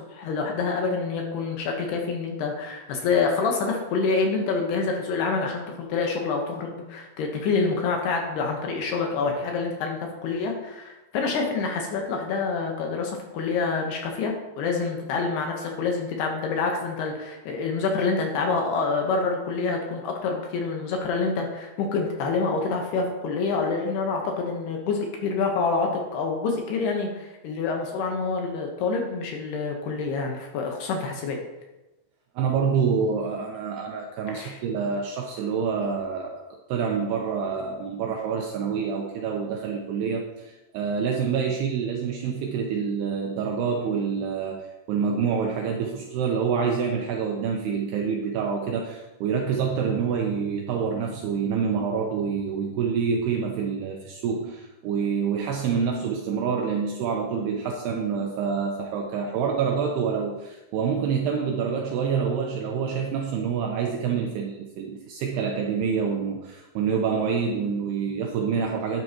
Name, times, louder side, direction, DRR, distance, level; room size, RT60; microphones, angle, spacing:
voice 1, 0.1-31.4 34.3-34.6, left 4 dB, 70° left, 2 dB, 2.7 m, -27 dB
voice 2, 32.4-36.4 36.7-69.0, right 6 dB, 85° right, 1 dB, 2.4 m, -27 dB
11.0 x 10.5 x 2.9 m, 1.0 s
omnidirectional pair, 5.5 m